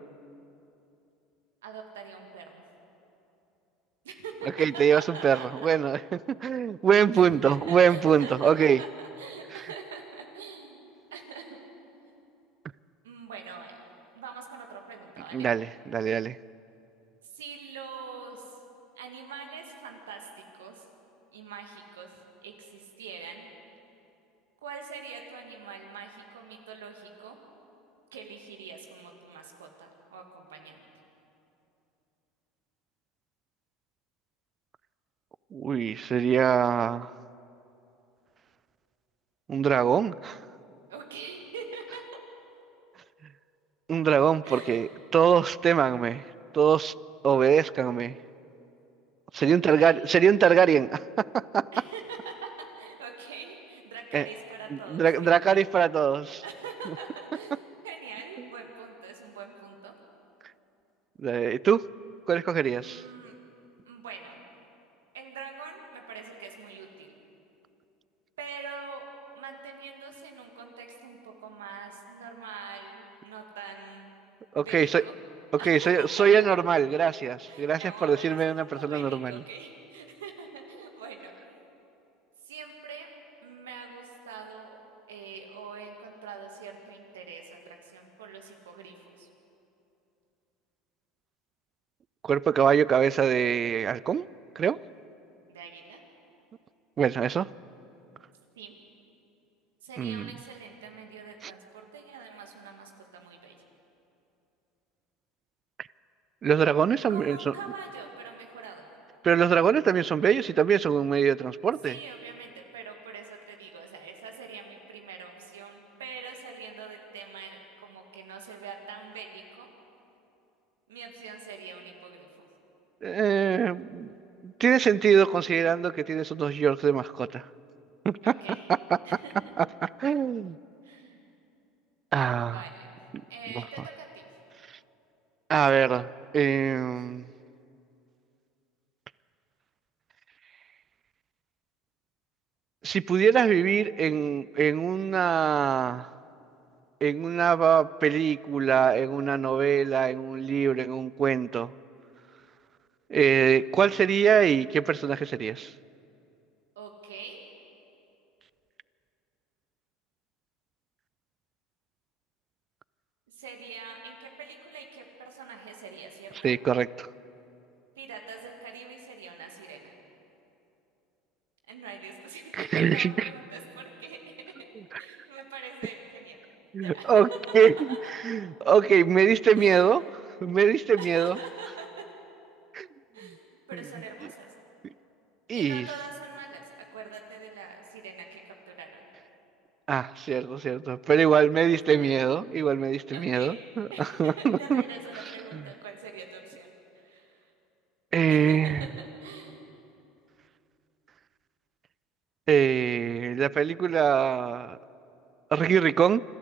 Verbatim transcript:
Adoptaría un perro. Ok, te llevas un perro. Bueno, buen punto, buen punto. Ok. Bueno, vamos con otra pregunta, ¿vale? Dale, dale, dale. Si los animales fantásticos y mágicos existieran, ¿cuál sería tu animal mágico mitológico que elegirías como tu mascota o acompañante? Uy, sería un dragón. Ok. Un dragón, porque todos témanme, todos obedézcanme. Sería un Targaryen. Sería un Targaryen. Ok. Dracarys Eh, para todos. Dra- Dracarys para todos. Genial, buen punto, es un buen punto. Eh, ¿Y tú? ¿Cuál escogerías? Mm, bueno, el dragón me parece que es muy útil, pero manteniéndose en un contexto un poco más normal, no tan Ok, soy, bélico. ok, soy, soy anormal, gracias. Gracias por No, decirme una no persona bélico, ok. normal. Bueno, siempre me ha gustado eh, o he encontrado cierto interés, atracción por los hipogrifos. Cuerpo de caballo, cabeza de halcón, creo. ¿De águila? Bueno, eso. Sí. Sería un Mm, excelente medio de transporte y además una mascota muy bella. Los dragones también Como un son... caballo, pero mejorado. Pero los dragones también son bellos y también son un medio de transporte. Sí, obviamente, pero por eso te digo, o sea, esa sería mi primera opción, pero saliendo del tema en- como que no se vea tan bélico, mi opción sería un hipogrifo. Eh, Tiene sentido considerando que tienes unos Yorks de mascota. Ok. Ah, Vale. Eh, te toca a ti. a ver, em, si pudieras vivir en, en una, en una película, en una novela, en un libro, en un cuento, eh, ¿cuál sería y qué personaje serías? Ok. Sería, ¿en qué película y qué personaje sería, cierto? Sí, correcto. Piratas del Caribe y sería una sirena. No hay discusión. No me preguntes por qué. Me parece genial. Ok, ok, me diste miedo, me diste miedo. Pero son hermosas. Y no Y, todas son malas. Acuérdate de la sirena que capturaron. ah, cierto, cierto, pero igual me diste miedo, igual me diste Ok. miedo. Te regreso la pregunta. ¿Cuál sería tu opción? Eh, eh, la película Ricky Ricón.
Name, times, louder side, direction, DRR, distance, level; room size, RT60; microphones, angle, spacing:
voice 1, 1.6-2.6 4.0-4.5 4.7-5.5 7.1-8.5 8.8-10.8 11.1-11.6 12.1-12.3 13.0-13.8 14.1-15.5 17.2-18.6 19.0-20.9 21.3-23.5 24.6-27.4 28.1-30.9 40.9-42.0 44.4-45.0 49.4-50.0 51.7-52.5 52.8-55.7 56.4-59.9 62.8-63.4 63.9-64.4 65.1-67.2 68.4-69.1 69.3-74.1 74.6-75.2 75.6-76.5 77.5-81.3 82.4-83.1 83.4-84.8 85.1-89.3 95.5-96.0 98.6-98.7 99.8-103.6 107.1-108.9 111.8-119.7 120.9-122.3 128.2-128.7 129.0-129.5 130.8-131.3 132.3-133.0 133.3-134.3 156.8-157.5 163.3-166.5 168.0-169.9 171.7-174.2 174.9-176.4 176.8-177.2 177.9-178.0 179.6-179.9 181.0-181.9 183.1-184.5 185.5-186.6 186.9-188.4 188.7-189.0 192.0-192.2 193.1-193.6 193.9-197.5 198.3-199.7, right 6 dB, 85° right, 4 dB, 2.2 m, -43 dB
voice 2, 4.6-8.8 15.3-16.4 35.5-37.1 39.5-40.4 43.9-46.2 46.5-46.9 47.2-48.2 49.3-51.7 54.1-54.3 54.7-56.4 61.2-61.8 62.3-63.0 74.5-75.0 75.6-79.4 92.2-94.3 94.6-94.8 97.0-97.5 100.0-100.3 106.4-107.5 109.2-112.0 123.0-124.1 124.4-127.5 128.0-128.3 129.6-130.6 132.1-132.6 135.5-136.1 136.3-137.2 142.8-146.1 147.0-151.7 153.1-155.7 166.4-167.1 172.6-173.3 174.9-175.0 176.7-177.3 177.5-177.9 178.2-180.0 180.4-181.4 182.7-182.9 185.5-185.9 189.9-194.8 195.5-195.6 198.1-198.8 202.5-204.8 205.5-206.2, right 8 dB, 35° right, 22 dB, 0.4 m, -23 dB
26.0 x 12.5 x 8.1 m, 2.8 s
hypercardioid pair, 85°, 0 cm